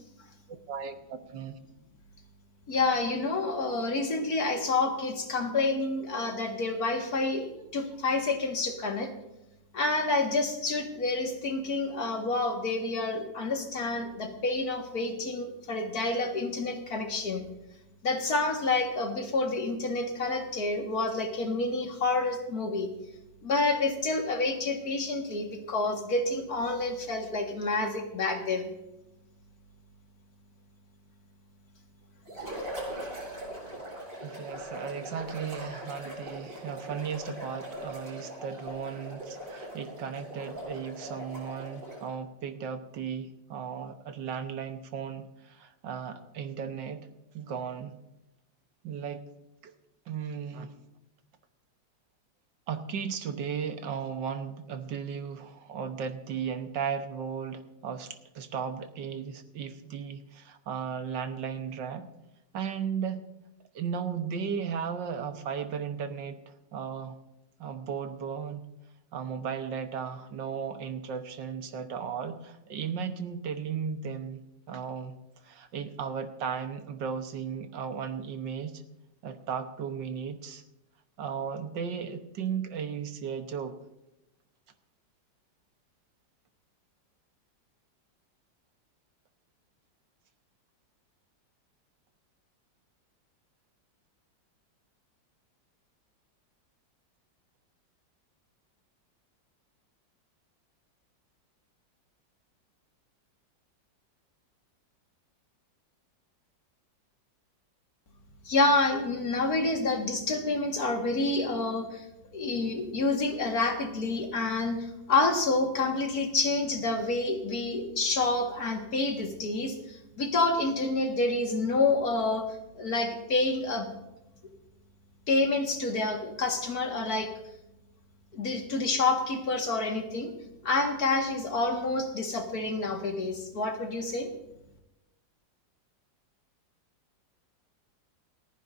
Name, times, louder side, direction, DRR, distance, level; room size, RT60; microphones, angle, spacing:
voice 1, 0.5-1.6 34.2-47.1 47.3-48.0 48.8-49.2 49.6-49.7 50.1-50.7 52.7-58.1 58.3-62.1 62.5-63.2 63.7-66.4 66.7-67.1 67.6-68.7 69.1-74.4 74.7-75.2 75.4-78.8 79.2-80.6 81.2-83.8, right 7 dB, 75° right, 8 dB, 1.7 m, -35 dB
voice 2, 2.7-7.5 7.7-9.1 9.7-17.4 18.0-22.9 23.4-28.7 108.5-112.0 112.3-122.5 122.8-123.9 125.3-127.3 128.3-130.3 130.6-134.3, left 3 dB, 55° left, 3 dB, 2.1 m, -28 dB
sound 1, 32.3-42.1, right 1 dB, 30° right, 5.5 m, -40 dB
29.5 x 9.9 x 2.6 m, 0.94 s
omnidirectional pair, 2.0 m